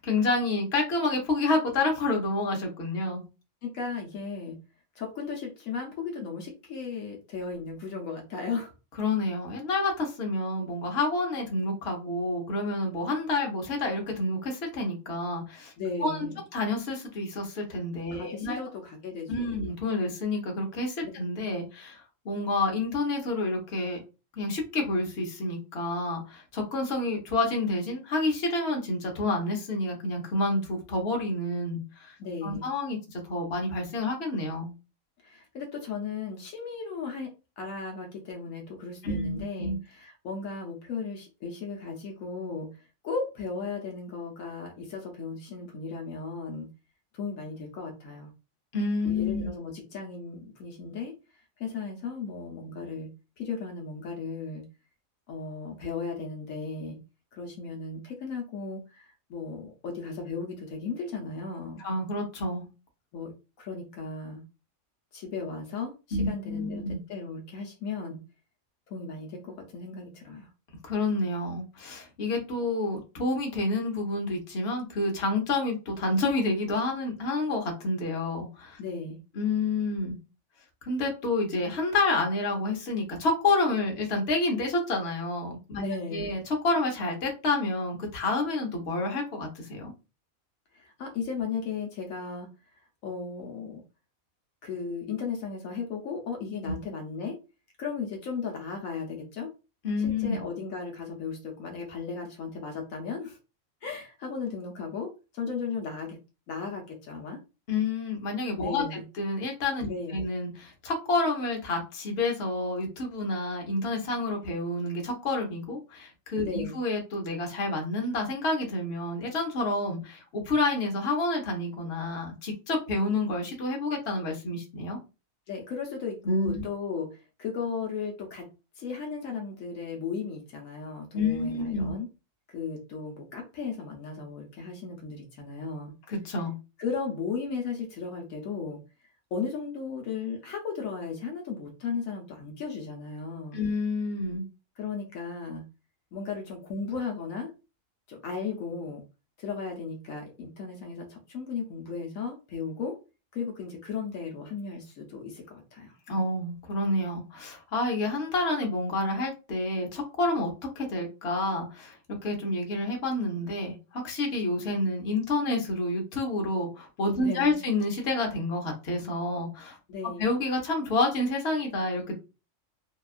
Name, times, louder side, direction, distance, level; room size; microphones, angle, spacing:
voice 1, 0.0-3.2 9.0-15.7 16.0-16.3 16.5-18.6 19.3-24.0 24.4-32.1 32.4-34.7 39.0-39.8 48.7-49.5 61.8-62.7 66.1-67.0 70.8-78.8 79.4-80.2 80.8-85.8 86.1-89.9 96.7-96.8 99.8-100.4 107.7-125.0 126.2-126.6 131.1-131.9 136.1-136.5 143.5-144.4 156.1-160.5 160.8-162.0 162.2-169.8 170.2-172.1, left 2 dB, 55° left, 1.0 m, -29 dB
voice 2, 3.6-4.6 5.0-8.7 15.8-16.4 18.1-19.7 32.2-32.7 35.2-46.7 47.1-48.3 49.0-51.1 51.6-53.1 53.4-54.6 55.3-57.0 57.3-61.8 63.1-63.3 63.6-64.4 65.1-66.8 67.1-68.2 68.9-70.5 78.8-79.2 85.8-86.3 90.7-92.5 93.0-93.8 94.6-97.4 97.8-99.5 100.0-103.4 103.8-106.2 106.5-107.4 108.6-109.0 109.9-110.2 116.4-116.8 125.5-128.5 128.8-132.1 132.5-135.9 136.8-138.8 139.3-143.6 144.8-145.6 146.1-147.5 148.1-149.0 149.4-153.0 153.3-156.0 167.2-167.6 169.9-170.3, left 5 dB, 75° left, 1.0 m, -36 dB
2.8 x 2.2 x 2.4 m
omnidirectional pair, 1.4 m